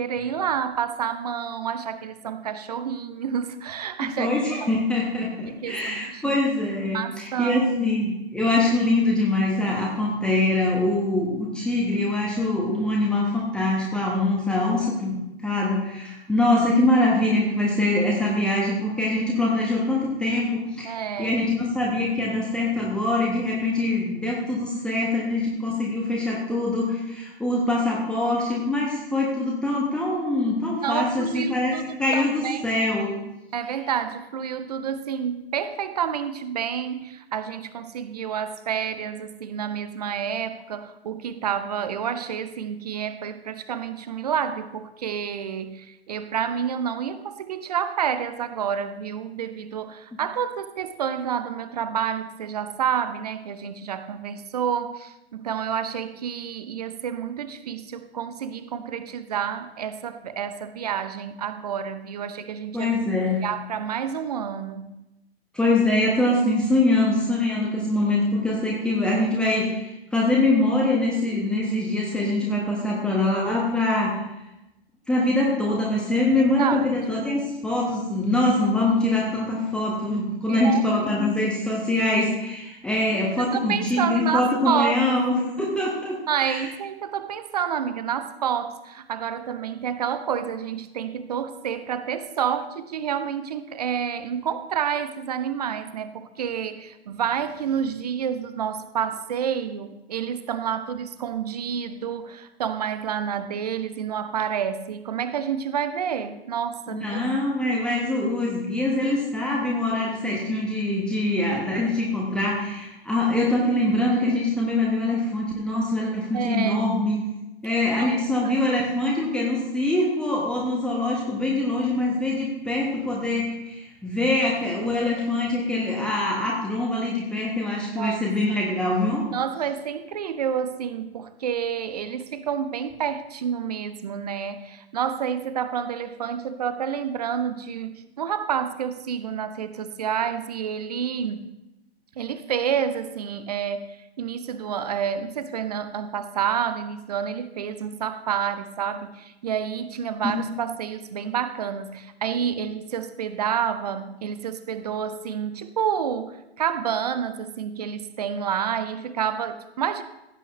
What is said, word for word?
querer ir lá, passar a mão, achar que eles são cachorrinhos, achar que Pois que eles são bichinhos pois de é. E estimação. assim, eu acho lindo demais a a pantera, o o tigre, eu acho um animal fantástico, a onça, a onça pintada. Nossa, que maravilha que vai ser essa viagem, porque a gente planejou tanto tempo e a É. gente não sabia que ia dar certo agora e de repente deu tudo certo, a gente conseguiu fechar tudo, o passaporte, mas foi tudo tão tão tão Não, fácil, assim, fluiu parece que tudo caiu tão do bem. céu. É verdade, fluiu tudo, assim, perfeitamente bem, a gente conseguiu as férias, assim, na mesma época, o que estava eu achei, assim, que é foi praticamente um milagre, porque eu pra mim, eu não ia conseguir tirar férias agora, viu, devido a todas as questões lá do meu trabalho, que você já sabe, né, que a gente já conversou. Então eu achei que ia ser muito difícil conseguir concretizar essa essa viagem agora, viu. Achei que a gente ia Pois é. para mais um ano. Pois é, eu tô assim, sonhando, sonhando com esse momento, porque eu sei que a gente vai fazer memória nesse nesses dias que a gente vai passar por lá, lá pra pra vida toda, vai ser memória pra vida Verdade. toda. E as fotos, nossa, vamos tirar tanta foto quando a gente É. colocar nas redes sociais, eh, Eu foto tô com pensando tigre, nas foto com fotos. leão. Ah, é isso aí que eu tô pensando, amiga, nas fotos. Agora também tem aquela coisa, a gente tem que torcer pra ter sorte de realmente enc eh, encontrar esses animais, né, porque vai que nos dias do nosso passeio, eles estão lá tudo escondido, estão mais lá na deles e não aparece, e como é que a gente vai ver? Nossa, Deus. Não, ma mas o os guias, eles sabem o horário certinho de de a da gente encontrar. Ah, eu tô aqui lembrando que a gente também vai ver o elefante, nossa, o elefante é É. enorme. Eh, a gente só viu o elefante o quê? No circo ou no zoológico bem de longe, mas ver de perto, poder ver aque o elefante, aquele a a tromba ali de perto, eu acho que vai ser bem Nossa. legal, viu. Nossa, vai ser incrível, assim, porque eles ficam bem pertinho mesmo, né. Nossa, aí você tá falando do elefante, eu tô até lembrando de um rapaz que eu sigo nas redes sociais e ele ele fez, assim, eh, início do a eh, não sei se foi no ano passado, início do ano, ele fez um safari, sabe. E aí tinha vários passeios bem bacanas. Aí ele se hospedava ele se hospedou, assim, tipo cabanas, assim, que eles têm lá e ficava tipo mais de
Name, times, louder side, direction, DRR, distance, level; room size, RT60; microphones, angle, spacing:
voice 1, 0.0-4.8 5.5-6.4 6.8-7.6 20.8-21.4 30.8-32.9 33.5-62.9 63.4-64.9 76.4-77.2 80.5-80.8 83.1-84.9 86.3-107.2 116.3-116.8 118.0-118.1 118.4-118.6 128.0-128.2 129.3-141.5 142.2-160.0, right 8 dB, 40° right, 12 dB, 0.7 m, -29 dB
voice 2, 4.0-15.1 15.4-31.7 32.0-33.1 62.7-63.4 65.5-74.2 75.1-86.2 86.5-86.7 106.9-117.2 117.6-129.2, left 2 dB, 5° left, -4 dB, 1.2 m, -24 dB
16.0 x 8.9 x 3.1 m, 0.93 s
figure-of-eight pair, 125°, 32 cm